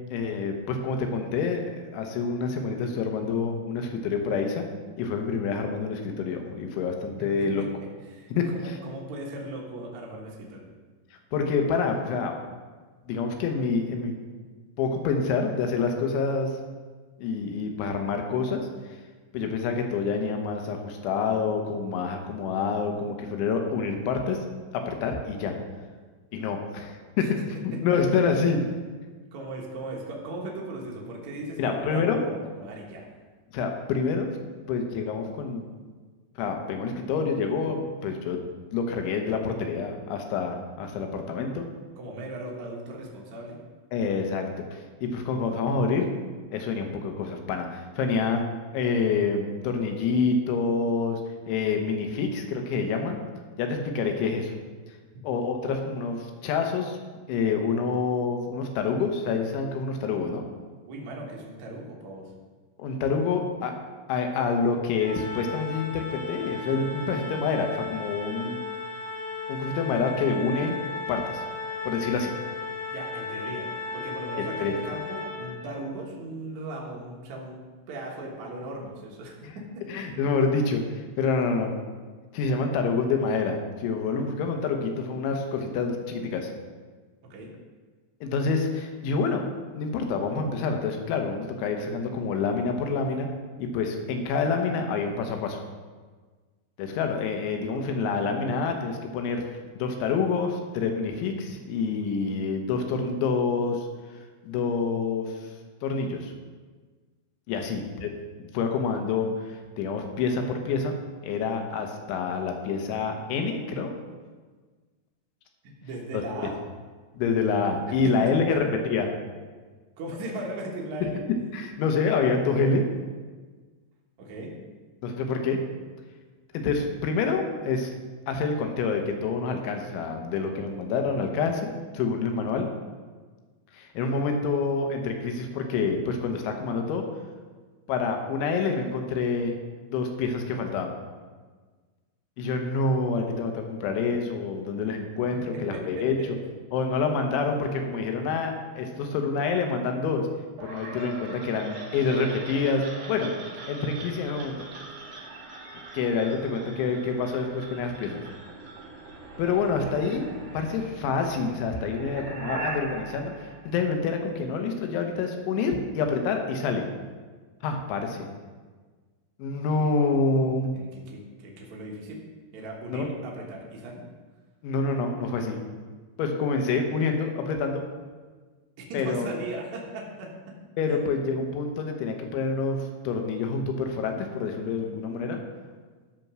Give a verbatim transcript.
Eh, pues como te conté, hace unas semanitas estoy armando un escritorio para Isa y fue mi primera vez armando un escritorio y fue bastante loco. ¿Cómo, cómo puede ser loco armar un escritorio? Porque para, o sea, digamos que en mi, en mi poco pensar de hacer las cosas y, y para armar cosas, pues yo pensaba que todo ya venía más ajustado, como más acomodado, como que fuera unir partes, apretar y ya. Y no, no es tan así. ¿Cómo es? ¿Cómo es? ¿Cómo, cómo fue tu proceso? ¿Por qué dices Mira, primero primero, acomodar y ya? o sea, primero, pues llegamos con, o sea, vimos el escritorio, llegó, pues yo lo cargué de la portería hasta, hasta el apartamento. Como mero adulto responsable. Eh, exacto. Y pues cuando comenzamos a abrir, eso venía un poco de cosas, pana. Eso venía eh, tornillitos, eh, minifix, creo que se llaman. Ya te explicaré qué es eso. O, otras, unos chazos, eh, unos, unos tarugos, ¿sabes? ¿Saben qué son unos tarugos, no? Uy, mano, que es un tarugo para vos. Un tarugo, a, a- a lo que supuestamente yo interpreté, es un pedacito de madera, o sea, como un, un crucito de madera que une partes, por decirlo así. Ya, en teoría. Porque por lo menos acá en el Entre- campo, un tarugo es un ramo, o sea, un pedazo de palo enorme. O sea, eso es- Es mejor dicho, pero no, no, no. Sí, se llaman tarugos de madera. Si vos lo buscas con taruguitos, son unas cositas chiquiticas. Ok. Entonces, yo, bueno, no importa, vamos a empezar. Entonces, claro, nos toca ir sacando como lámina por lámina, y pues en cada lámina había un paso a paso. Entonces, claro, eh, eh, digamos en la lámina A tienes que poner dos tarugos, tres minifix y dos, tor- dos, dos tornillos. Y así, eh, fue acomodando, digamos, pieza por pieza. Era hasta la pieza N, creo. Desde la Entonces, A. desde la... Y la L repetía. ¿Cómo se va a repetir la L? No sé, había dos L. Ok. No sé por qué. Entonces, primero es hacer el conteo de que todo nos alcanza, de lo que nos mandaron alcance, según el manual. En un momento entre crisis porque, pues cuando estaba acomodando todo, para una L no encontré dos piezas que faltaban. Y yo, no, aquí tengo que comprar eso, dónde las encuentro, que las habré hecho. O no la mandaron porque como dijeron, ah, esto es solo una L, mandan dos. Pero no tuvieron en cuenta que eran L repetidas. Bueno, entré en crisis en ese momento. Que de ahí te cuento qué, qué pasó después con esas piezas. Pero bueno, hasta ahí parece fácil, o sea, hasta ahí me iba acomodando, organizando. Entonces me entera con que no, listo, ya ahorita es unir y apretar y sale. Ah, parce. No. ¿Qué, qué, qué- qué fue lo difícil? Era unir, No, apretar y sal. no, no, no, no fue así. Pues comencé uniendo, apretando, Y no pero, salía. pero pues llegó un punto donde tenía que poner unos tornillos autoperforantes, por decirlo de alguna manera,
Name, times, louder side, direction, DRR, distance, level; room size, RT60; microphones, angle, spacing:
voice 1, 0.1-4.6 5.0-7.6 8.3-8.8 11.3-12.3 13.1-14.2 14.8-16.5 17.2-19.0 19.3-24.4 24.7-25.6 26.3-28.7 31.6-32.2 33.5-34.3 34.7-35.7 36.4-38.4 38.7-41.7 43.9-46.1 46.5-48.4 48.7-51.2 51.5-53.2 53.6-54.5 55.2-57.0 57.3-60.4 62.8-63.7 64.1-68.6 69.5-71.4 71.8-72.3 74.4-74.7 79.9-81.8 82.3-86.5 88.2-89.4 89.7-93.3 93.6-95.6 96.8-99.4 99.8-103.9 104.4-105.5 105.8-106.3 107.5-108.1 108.4-110.9 111.2-113.9 116.1-116.5 117.2-119.1 121.5-122.9 125.0-125.6 126.5-127.9 128.3-131.7 131.9-132.7 133.7-137.0 137.9-139.6 139.8-140.9 142.4-146.4 146.7-150.3 150.6-153.3 153.7-154.7 155.9-158.2 159.4-160.3 160.5-166.8 167.6-168.3 169.4-170.7 172.9-173.1 174.6-175.6 176.2-177.8 178.9-179.3 180.8-185.4, left 4 dB, 75° left, 4 dB, 3.3 m, -27 dB
voice 2, 8.1-10.7 27.2-27.3 29.3-33.0 42.0-43.6 60.9-62.3 72.9-73.7 73.9-79.8 87.3-87.5 115.8-116.5 118.0-118.1 118.5-118.6 120.0-121.2 124.2-124.5 145.7-145.8 170.7-172.2 172.5-174.0 178.8-180.3 180.9-181.0, right 1 dB, 85° right, -2 dB, 1.6 m, -38 dB
Organ, 65.0-75.9, left 4 dB, 15° right, 2.5 m, -35 dB
sound 1, 150.6-164.5, right 2 dB, 60° right, 1.7 m, -40 dB
13.5 x 4.5 x 6.1 m, 1.4 s
omnidirectional pair, 5.7 m